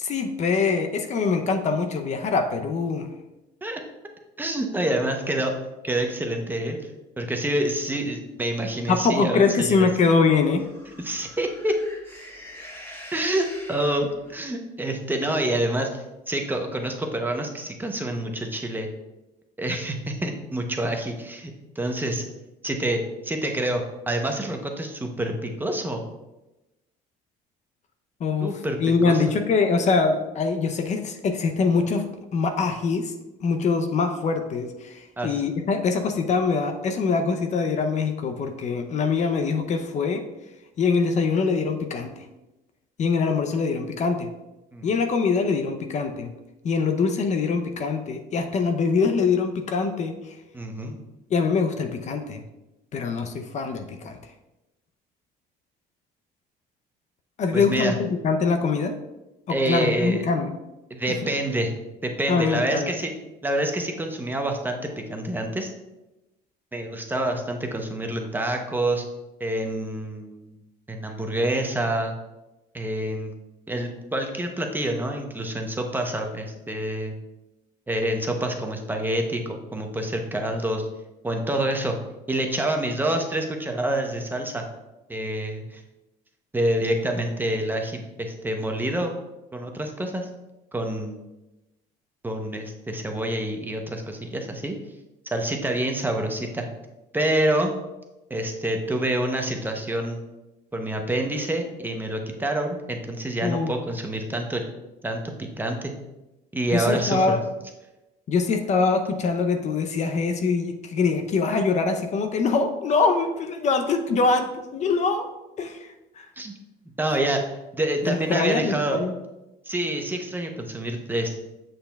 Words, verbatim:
Sí, pe, es que a mí me encanta mucho viajar a Perú. No, y además quedó, quedó excelente, ¿eh? Porque sí, sí, me imaginé, ¿A sí, poco a ver, crees que sí me señores. quedó bien, eh? Sí. Oh, este, no, y además, sí, co- conozco peruanos que sí consumen mucho chile, mucho ají. Entonces, sí te, sí te creo. Además, el rocoto es súper picoso, Uf, súper y me han picoso. dicho que, o sea, hay- yo sé que ex- existen muchos más ajís, muchos más fuertes. Ah, Y esa, esa cosita me da, eso me da cosita de ir a México, porque una amiga me dijo que fue y en el desayuno le dieron picante, y en el almuerzo le dieron picante, y en la ujú. comida le dieron picante, y en los dulces le dieron picante, y hasta en las bebidas le dieron picante. Ujú. Y a mí me gusta el picante, pero no soy fan del picante. ¿A ti te Pues gusta mucho mira, el picante en la comida? Oh, claro, eres eh, mexicano. depende, Ah, depende. La verdad es que mexicano. sí, la verdad es que sí consumía bastante picante antes. Me gustaba bastante consumirlo en tacos, en, en hamburguesa, en el, cualquier platillo, ¿no? Incluso en sopas, a- este, eh, en sopas como espagueti, co- como puede ser caldos, o en todo eso. Y le echaba mis dos, tres cucharadas de salsa, eh, de directamente el ají, este, molido con otras cosas, con, con este, cebolla y, y otras cosillas así. Salsita bien sabrosita. Pero, este, tuve una situación por mi apéndice y me lo quitaron, entonces ya no puedo Uh, consumir tanto, tanto picante y yo sí ahora sufro. estaba, yo sí estaba escuchando que tú decías eso y que creía que ibas a llorar así como que no, no, mi vida, yo antes, yo antes, yo no. No, ya, de- ¿Y también había extrañas, dejado, extrañas? sí, sí extraño consumir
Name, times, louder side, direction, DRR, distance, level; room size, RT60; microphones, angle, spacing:
voice 1, 0.0-3.1 8.9-10.6 28.2-32.1 32.3-33.1 33.4-40.3 40.8-42.3 43.0-44.3 44.8-46.3 46.6-50.4 51.3-52.4 52.9-54.2 57.4-58.9 59.5-60.5 62.3-62.9 103.4-103.7 106.7-107.4 108.3-115.3 115.6-116.3 118.0-119.1, left 4 dB, 45° left, 6 dB, 0.6 m, -23 dB
voice 2, 4.4-5.5 5.8-6.8 7.2-9.9 11.0-11.8 13.1-18.9 19.6-22.2 22.6-26.0 28.4-28.8 29.0-29.2 35.2-35.4 44.7-44.9 50.5-51.0 57.5-57.9 59.5-60.3 60.9-61.7 62.0-63.1 63.4-65.7 66.7-69.0 69.4-70.5 70.9-72.1 72.7-73.3 73.7-77.1 77.9-80.9 81.2-82.0 82.3-84.7 85.1-85.8 86.5-89.1 89.5-90.3 90.7-91.2 92.2-94.7 95.3-96.7 97.1-97.7 98.3-100.2 100.7-104.6 105.0-105.9 106.5-107.4 116.4-116.5 117.0-117.4 117.7-119.0 119.7-121.4, right 1 dB, 10° right, 3 dB, 0.8 m, -27 dB
sound 1, 10.1-14.4, left 1 dB, 10° left, 1.8 m, -45 dB
7.6 x 6.5 x 2.3 m, 1.0 s
cardioid pair, 115°, 17 cm